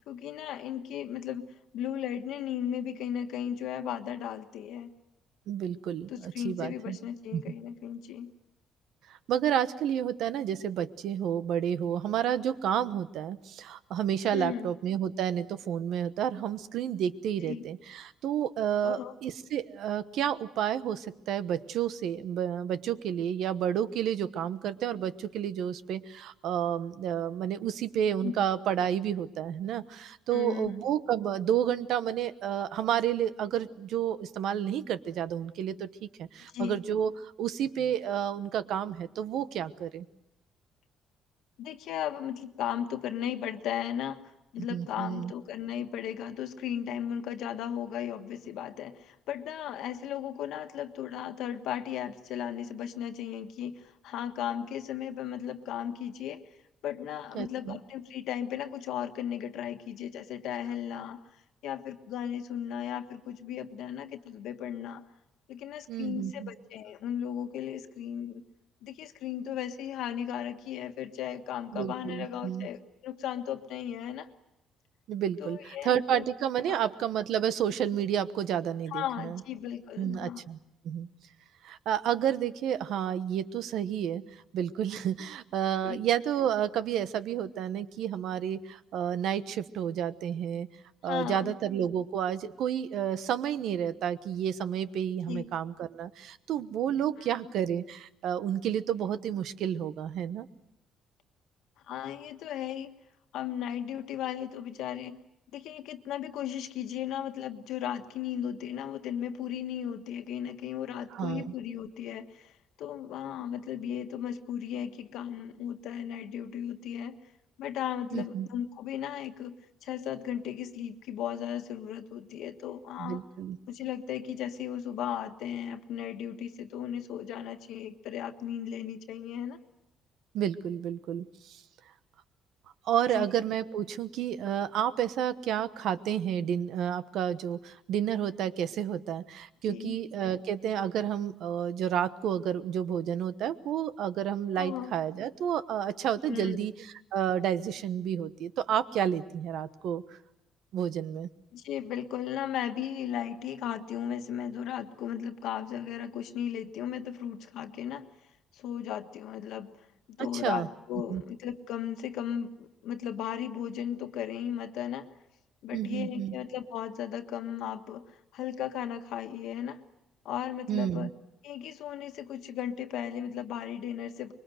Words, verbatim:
क्योंकि ना इनके मतलब ब्लू लाइट ना नींद में भी कहीं न कहीं जो है बाधा डालती है। बिल्कुल, तो स्क्रीन अच्छी से भी बात है। बचना चाहिए हुँ। कहीं न कहीं। जी। मगर आजकल ये होता है ना जैसे बच्चे हो, बड़े हो, हमारा जो काम होता है, हमेशा हुँ, हुँ। लैपटॉप में होता है, नहीं तो फ़ोन में होता है और हम स्क्रीन देखते ही जी। रहते हैं। तो हाँ, अ, हाँ। इससे अ, क्या उपाय हो सकता है बच्चों से ब बच्चों के लिए या बड़ों के लिए जो काम करते हैं और बच्चों के लिए जो उसपे अम, अ, मने उसी पे उनका पढ़ाई भी होता है, है ना? तो हुँ। वो कब दो घंटा मने अ, हमारे लिए अगर जो इस्तेमाल नहीं करते ज़्यादा उनके लिए तो ठीक है, मगर जी। जो उसी पे अ, उनका काम है, तो वो क्या करें? देखिए, अब मतलब काम तो करना ही पड़ता है ना, मतलब हुँ, काम हुँ। तो करना ही पड़ेगा, तो स्क्रीन टाइम उनका ज़्यादा होगा ही, ऑब्वियस सी बात है। बट ना ऐसे लोगों को ना मतलब थोड़ा थर्ड पार्टी ऐप्स चलाने से बचना चाहिए कि हाँ, काम के समय पे मतलब काम कीजिए, बट ना मतलब अच्छा। अपने फ्री टाइम पे ना कुछ और करने का ट्राई कीजिए, जैसे टहलना या फिर गाने सुनना या फिर कुछ भी अपना ना किताबें पढ़ना। लेकिन ना हुँ, स्क्रीन हुँ, से हुँ। बचें, उन लोगों के लिए स्क्रीन देखिए स्क्रीन तो वैसे ही हानिकारक ही है, फिर चाहे काम का बहाना बिल्कुल, लगाओ, हुँ। चाहे नुकसान तो अपना ही है, है ना? तो बिल्कुल, ये है थर्ड कि पार्टी का मने हाँ। आपका मतलब है सोशल मीडिया आपको ज़्यादा नहीं हाँ, देखना है। जी, बिल्कुल, हुँ, हाँ। अच्छा। हुँ, हुँ। अ, अगर देखिए हाँ, ये तो सही है, बिल्कुल अ, हुँ। या तो अ, कभी ऐसा भी होता है ना कि हमारे अ, नाइट शिफ्ट हो जाते हैं अ, हाँ। ज़्यादातर लोगों को आज कोई अ, समय नहीं रहता कि ये समय पे ही हमें जी। काम करना है, तो वो लोग क्या हुँ। करें? अ, उनके लिए तो बहुत ही मुश्किल होगा, है ना? हाँ, ये तो है ही। अब नाइट ड्यूटी वाले तो बेचारे देखिए कितना भी कोशिश कीजिए ना मतलब जो रात की नींद होती है ना वो दिन में पूरी नहीं होती है, कहीं न कहीं वो रात को ही हाँ। पूरी होती है। तो हाँ, मतलब ये तो मजबूरी है कि काम होता है, नाइट ड्यूटी होती है। बट हाँ, हुँ, मतलब हुँ। उनको भी ना एक छह सात घंटे की स्लीप की बहुत ज़्यादा ज़रूरत होती है। तो हाँ, बिल्कुल। मुझे लगता है कि जैसे ही वो सुबह आते हैं अपनी नाइट ड्यूटी से तो उन्हें सो जाना चाहिए, एक पर्याप्त नींद लेनी चाहिए, है ना? बिल्कुल, बिल्कुल। और जी। अगर मैं पूछूँ कि अ, आप ऐसा क्या खाते हैं डिन अ, आपका जो डिनर होता है कैसे होता है? जी। क्योंकि अ, कहते हैं अगर हम अ, जो रात को अगर जो भोजन होता है वो अगर हम लाइट हाँ। खाया जाए तो अ, अच्छा होता है हुँ। जल्दी अ, डाइजेशन भी होती है। तो आप क्या लेती हैं रात को भोजन में? जी, बिल्कुल ना मैं भी लाइट ही खाती हूँ वैसे मैं तो रात को मतलब कार्ब्स वग़ैरह कुछ नहीं लेती हूँ, मैं तो फ्रूट्स खा के ना सो जाती हूँ मतलब। तो अच्छा। रात हुँ, को हुँ। मतलब कम से कम मतलब भारी भोजन तो करें ही मत, है ना? हुँ, बट ये हुँ, है हुँ। कि मतलब बहुत ज़्यादा कम आप हल्का खाना खाइए, है ना? और मतलब हुँ। ये है कि सोने से कुछ घंटे पहले मतलब भारी डिनर से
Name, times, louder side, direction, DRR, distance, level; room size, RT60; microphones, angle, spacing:
voice 1, 0.1-4.9 6.1-8.3 14.3-14.7 17.4-17.6 18.8-19.1 28.2-28.3 30.3-30.7 36.5-36.8 41.6-44.2 44.5-56.4 56.8-65.0 65.5-68.4 68.8-74.3 75.4-76.2 76.7-76.8 78.9-80.4 85.8-86.0 91.0-91.6 95.3-95.5 101.9-102.9 103.3-105.3 105.5-117.3 117.6-119.5 119.8-123.2 123.7-129.6 133.1-133.2 139.7-140.0 144.5-144.9 146.3-146.6 151.5-158.1 158.5-159.7 160.2-165.1 165.6-169.8 170.2-171.1 171.4-174.3, left 10 dB, 75° left, 7 dB, 1.6 m, -36 dB
voice 2, 5.5-7.0 7.3-7.4 9.1-40.1 44.6-45.3 57.3-57.8 65.9-66.5 71.7-72.7 75.1-79.4 80.0-80.6 80.8-81.1 81.6-90.7 91.0-100.5 111.1-111.4 118.1-118.5 123.0-123.6 130.3-131.6 132.8-150.2 150.7-151.3 160.2-160.7 161.1-161.2 165.7-166.3 170.7-171.1, right 9 dB, 65° right, 14 dB, 1.1 m, -30 dB
25.0 x 22.5 x 7.8 m, 0.86 s
cardioid pair, 150°, 0 cm